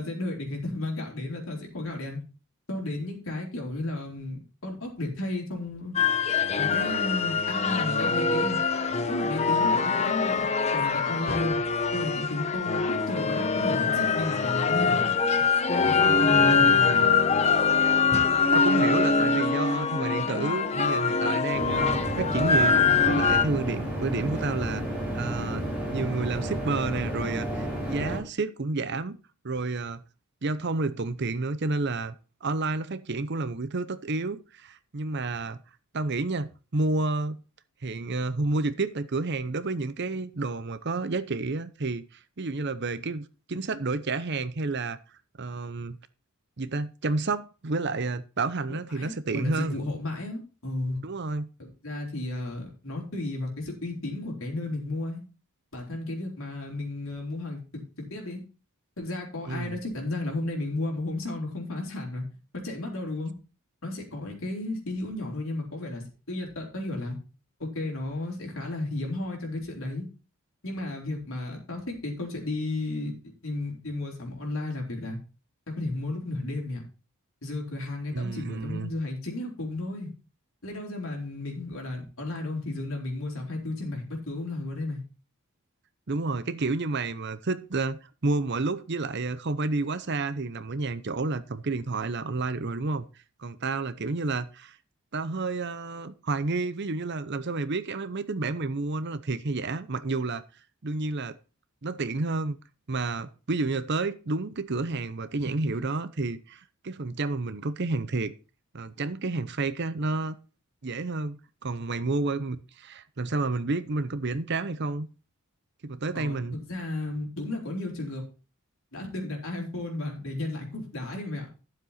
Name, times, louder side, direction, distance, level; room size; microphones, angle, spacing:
voice 1, 0.0-2.2 2.7-5.9 6.5-8.6 9.1-11.6 11.9-15.1 15.8-16.8 48.9-51.0 51.6-55.2 55.7-58.4 59.0-62.2 62.6-63.3 63.8-67.2 67.6-70.0 70.6-73.1 73.4-75.2 75.7-76.8 77.4-80.1 80.6-85.0 116.1-116.4 116.7-118.2 118.9-121.5, left 2 dB, 65° left, 4.3 m, -33 dB
sound 1, 5.9-23.4, left 5 dB, 30° left, 0.8 m, -24 dB
voice 2, 16.4-17.1 18.5-24.8 25.1-25.7 25.9-29.2 29.4-30.0 30.4-32.1 32.4-35.6 35.9-37.4 37.8-45.0 45.4-46.0 46.6-49.8 51.0-51.5 59.5-59.8 78.1-78.9 86.1-93.1 93.4-94.8 95.1-100.4 100.8-101.4 101.8-102.6 102.9-108.3 108.7-110.4 110.8-115.1 115.8-116.6, right 3 dB, 50° right, 0.7 m, -30 dB
sound 2, 21.5-28.2, right 1 dB, 5° right, 7.5 m, -32 dB
12.5 x 7.4 x 4.2 m
head